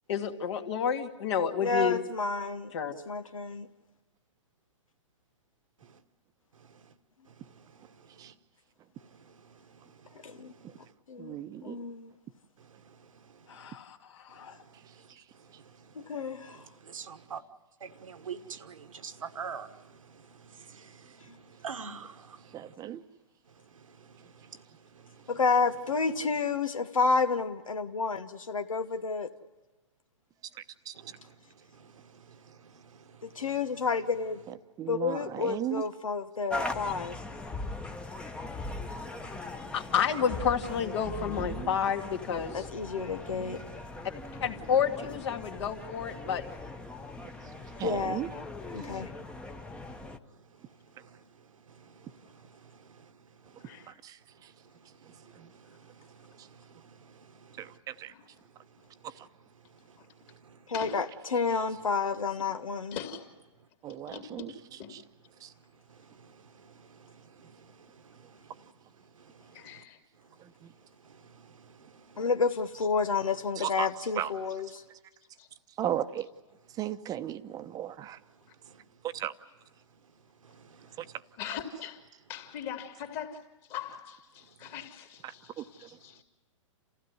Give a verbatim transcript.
Is it Lori? No, it would no, be. No, it's my turn. It's my turn. Three. Okay. This will probably take me a week to read just for her. Seven. Okay, I have three twos, a five, and a and a one. So should I go for the the twos and try to get a balut, or go for the fives? I would personally go for my five because that's easier to get. If I had four twos, I would go for it, but yeah. Okay. Okay, I got ten on five on that one. Eleven. I'm gonna go for fours on this one because I have two fours. All right. I think I need one more.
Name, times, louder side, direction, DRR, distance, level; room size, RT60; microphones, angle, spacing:
voice 1, 0.1-2.0 2.7-2.9 13.5-14.6 39.7-42.6 44.4-46.4, left 7 dB, 60° left, 5 dB, 2.2 m, -30 dB
voice 2, 1.6-2.7 3.1-3.7 10.2-10.5 11.1-11.4 11.6-12.2 15.9-16.7 21.3-21.4 25.3-29.3 33.2-34.4 34.9-37.2 42.5-43.6 47.8-48.3 48.7-49.1 60.7-61.1 61.3-63.0 72.2-74.8, left 4 dB, 90° left, 7 dB, 1.2 m, -30 dB
voice 3, 11.2-11.8 22.5-23.0 30.9-31.0 34.8-35.8 41.6-41.7 47.8-48.3 54.0-54.1 57.6-57.7 58.0-58.1 63.8-64.5 65.4-65.5 73.8-73.9 74.2-74.3 75.8-76.3 76.8-78.2 79.1-79.3 85.6-85.7, right 11 dB, 20° right, 11 dB, 0.8 m, -35 dB
voice 4, 16.9-17.4 17.8-19.7 21.6-22.1, right 6 dB, 80° right, 10 dB, 1.4 m, -40 dB
sound 1, 36.5-50.2, left 2 dB, 5° left, 0.9 m, -40 dB
voice 5, 53.6-54.0 58.0-58.2 59.9-60.1 60.7-61.1 62.9-63.3 63.9-65.0 69.5-70.0 72.1-72.3 74.7-74.8 75.4-75.5 81.4-82.0 82.3-86.2, left 8 dB, 35° left, 4 dB, 2.7 m, -42 dB
28.0 x 16.0 x 9.4 m, 1.2 s
hypercardioid pair, 130°, 17 cm